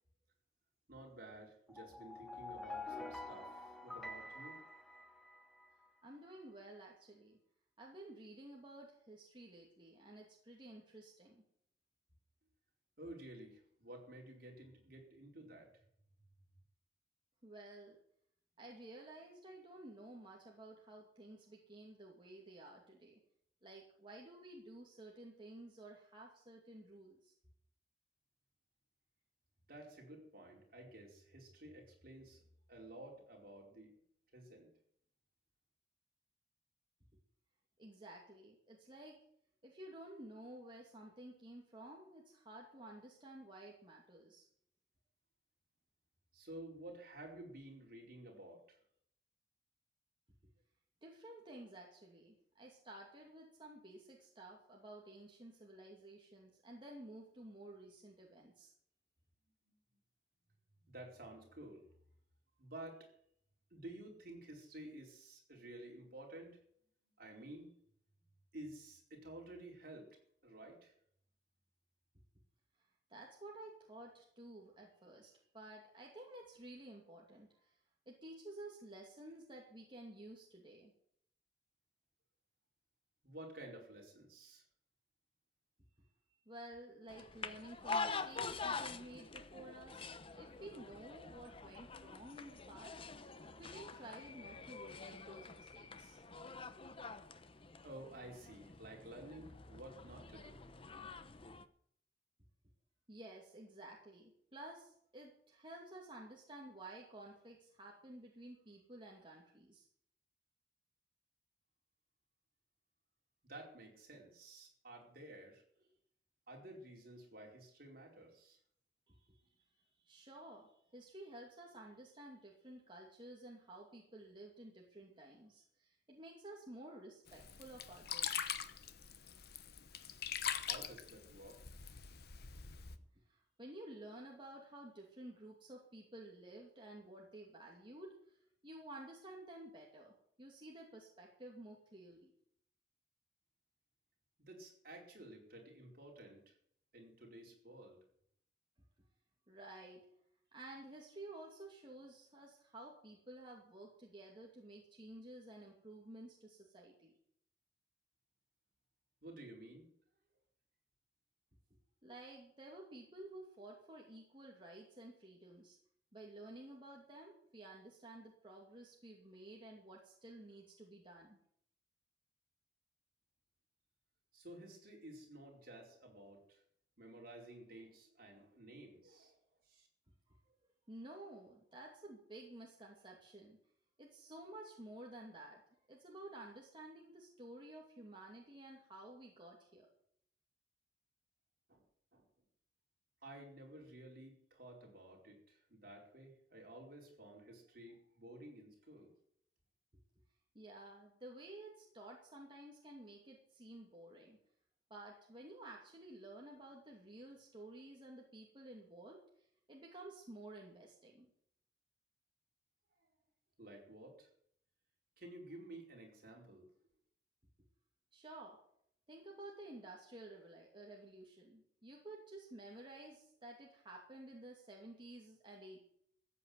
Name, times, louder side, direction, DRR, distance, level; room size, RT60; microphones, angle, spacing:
voice 1, 0.9-4.6 13.0-15.8 29.7-32.4 32.7-33.9 34.3-34.7 46.3-48.8 59.7-59.8 60.9-61.8 62.6-63.1 63.7-66.6 67.2-67.7 68.5-70.9 83.2-84.6 97.8-100.6 113.4-115.9 116.5-118.6 130.6-131.6 144.4-146.5 146.9-148.0 159.2-159.9 174.3-176.6 177.0-179.4 179.6-179.9 191.7-191.8 192.1-192.2 193.2-199.1 213.0-213.1 213.6-214.3 215.2-216.7, right 1 dB, 55° right, 0 dB, 4.8 m, -53 dB
sound 1, 1.7-5.7, left 2 dB, ahead, 1.1 m, -48 dB
voice 2, 6.0-7.4 7.8-11.4 17.4-18.0 18.6-23.2 23.6-27.3 37.8-39.2 39.6-44.5 51.0-58.7 73.1-77.8 78.1-80.9 86.5-90.1 90.3-93.0 93.6-96.2 103.1-109.9 119.1-119.7 120.0-128.5 133.3-138.4 138.6-142.3 149.5-150.1 150.5-157.1 162.0-165.8 166.1-171.4 180.3-180.4 180.9-183.6 184.0-185.6 185.9-189.9 200.5-204.4 204.9-209.2 209.7-211.3 218.1-218.6 219.1-225.8, right 1 dB, 30° right, -1 dB, 2.5 m, -53 dB
sound 2, 87.1-101.6, left 4 dB, 30° left, 0.8 m, -46 dB
Sink (filling or washing), 127.3-133.0, left 8 dB, 60° left, 1.1 m, -43 dB
14.5 x 8.5 x 8.1 m, 0.66 s
head